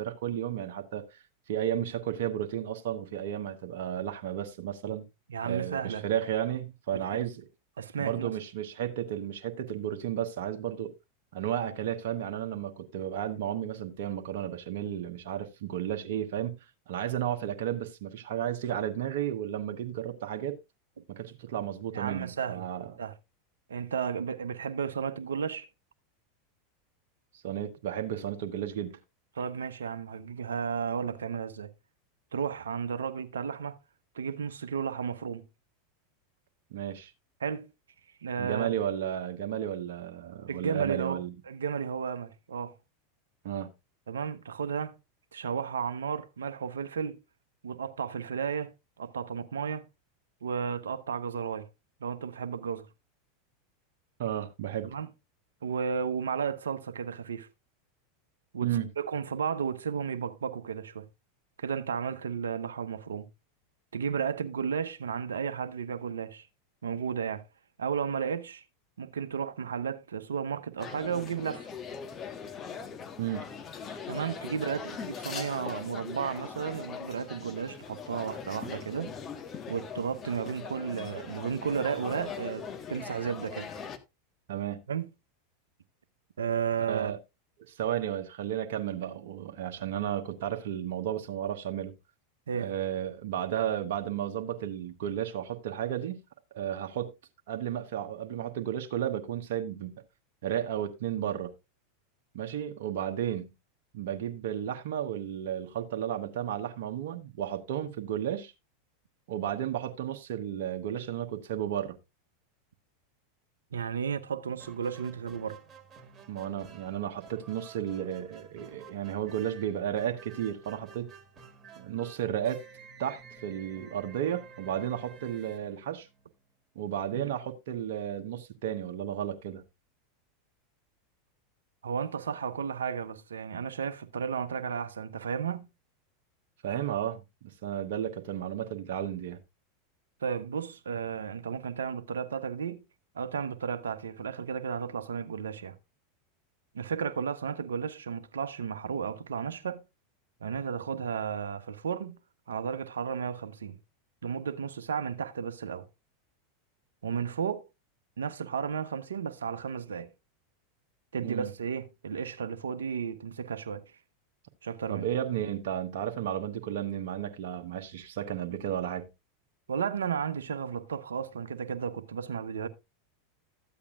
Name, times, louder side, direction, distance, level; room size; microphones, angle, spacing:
voice 1, 0.0-5.0 5.4-7.4 8.0-10.9 11.3-16.6 16.9-20.6 21.1-22.9 27.4-29.0 36.7-37.1 38.4-41.3 43.4-43.7 54.2-54.9 58.6-58.9 73.2-73.4 84.5-84.8 86.9-87.2 87.7-91.9 92.5-96.2 96.5-97.1 97.5-100.0 100.4-101.5 102.3-103.5 103.9-108.5 109.3-112.0 116.3-121.1 121.8-122.6 123.0-126.1 126.7-129.6 136.6-139.4 161.2-161.5 164.9-169.1, right 10 dB, 70° right, 1.1 m, -33 dB
voice 2, 5.3-6.0 6.9-7.2 7.8-8.3 21.9-22.7 23.0-23.1 23.7-25.7 29.4-31.7 32.3-33.8 34.1-35.5 37.4-37.7 38.2-38.7 40.5-41.2 41.5-42.7 44.1-45.0 45.3-47.2 47.6-49.9 50.4-51.7 52.0-52.9 54.8-55.1 55.6-57.5 58.5-61.1 61.6-63.3 63.9-66.5 66.8-67.4 67.8-68.6 69.0-71.7 74.1-79.1 79.7-83.7 84.9-85.1 86.4-87.1 92.5-92.7 113.7-115.6 127.1-127.3 131.8-135.7 140.2-142.8 143.1-145.8 146.7-149.8 150.4-152.2 152.5-153.8 154.2-155.9 157.0-157.7 158.2-160.1 161.1-163.8 164.6-165.0 169.7-172.7, right 7 dB, 85° right, 0.8 m, -33 dB
sound 1, 70.8-84.0, left 6 dB, 35° left, 1.4 m, -41 dB
sound 2, 114.6-126.4, right 6 dB, 30° right, 1.9 m, -52 dB
13.5 x 8.4 x 2.4 m
hypercardioid pair, 100°, 0 cm